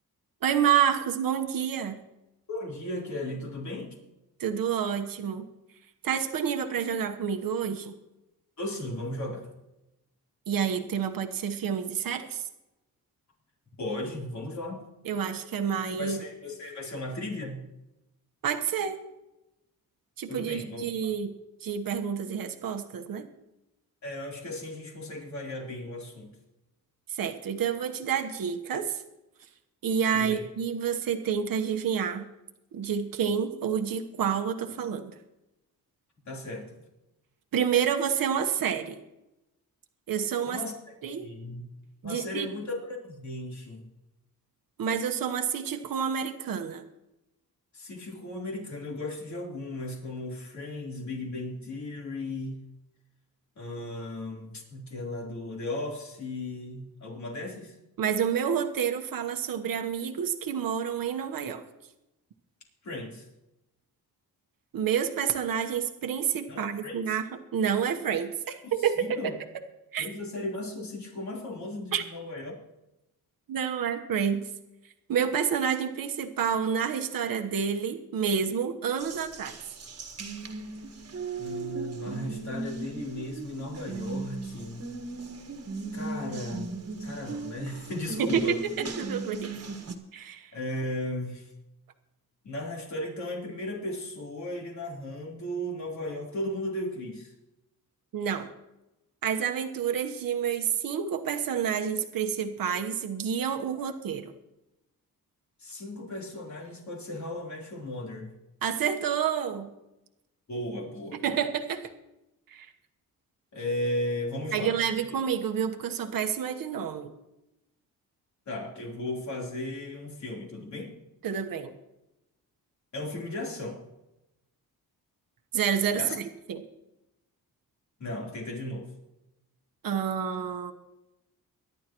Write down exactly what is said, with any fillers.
Oi, Marcos, bom dia. Bom dia, Kelly. Tudo bem? Tudo ótimo. Tá disponível para jogar comigo hoje? Tô sim, vamos jogar. E aí, o tema pode ser filmes e séries? Pode, vamos lá. Eu acho que é Vai mais. ser, você, vai ser uma trivia? Pode ser. Tipo Tudo bem, de, vamos lá. de, de perguntas e respostas, né? É, eu acho que assim a gente consegue variar bem o assunto. Certo. Então, eu vou te dar dicas. E Tudo aí, bem. você tenta adivinhar de quem ou de qual eu tô falando. Tá certo. Primeiro, eu vou ser uma série. Eu sou uma Uma série série. Uma de. série muito sit- abrangente. Mas eu sou uma sitcom americana. Sitcom americano, eu gosto de algumas, como Friends, Big Bang Theory, ahn, aquela do The Office, alguma dessas? Mas o meu roteiro fala sobre amigos que moram em Nova York. Friends. Meus personagens Não é principais Friends? narram. Não é Friends. Possível? Friends é a série mais sitcom mais famosa de Nova York. Não é Friends. Meu personagem principal narra a história dele mesmo anos atrás. A história dele mesmo em Nova York. Cara, cara não, né? Desculpa. Tudo bem. É, narra a história então em primeira pessoa, ele narrando Nova York. Todo mundo deu Chris. Não. As aventuras de meus cinco personagens principais guiam o roteiro. Cinco personagens pode ser How I Met Your Mother. Acertou! Boa, boa, boa. É, vamos Pegue lá. leve comigo, viu? Porque eu sou péssima de nome. Tá, eu vou fazer um filme, tudo bem? Tudo bem. É um filme de ação. Zero zero É ação? sete. Não, tenta de novo. Ahn,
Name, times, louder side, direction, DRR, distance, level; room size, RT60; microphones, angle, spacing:
voice 1, 0.4-2.0 4.4-5.4 6.0-7.9 10.5-12.4 15.0-16.2 18.4-19.0 20.2-21.4 21.6-23.3 27.1-29.0 29.8-32.3 32.7-35.1 37.5-39.0 40.1-40.6 41.0-41.3 42.0-42.5 44.8-46.8 58.0-61.6 64.7-69.2 69.9-70.1 71.9-72.0 73.5-74.5 75.1-79.6 88.2-88.3 88.8-89.5 90.1-90.5 98.1-98.5 99.2-104.3 108.6-109.7 111.1-111.9 112.5-112.7 114.5-117.1 121.2-121.7 125.5-126.6 129.8-130.7, right 8 dB, 65° right, 5 dB, 1.2 m, -29 dB
voice 2, 2.5-4.0 8.6-9.5 13.8-14.9 16.0-17.7 20.3-20.8 24.0-26.3 30.1-30.4 36.3-36.7 40.4-40.7 41.1-41.7 42.0-43.9 47.7-52.6 53.6-57.8 62.8-63.3 66.5-67.2 68.6-69.3 70.0-72.5 81.4-84.9 85.9-86.7 87.0-88.6 90.5-91.5 92.4-97.3 103.7-103.9 105.6-108.4 110.5-111.4 113.5-114.8 118.5-120.9 122.9-123.8 125.9-126.2 128.0-128.9, left 1 dB, 50° left, -2 dB, 3.7 m, -36 dB
Water tap faucet, 79.0-90.0, right 3 dB, 40° right, 1.6 m, -37 dB
23.5 x 11.0 x 3.0 m, 0.94 s
cardioid pair, 100°, 36 cm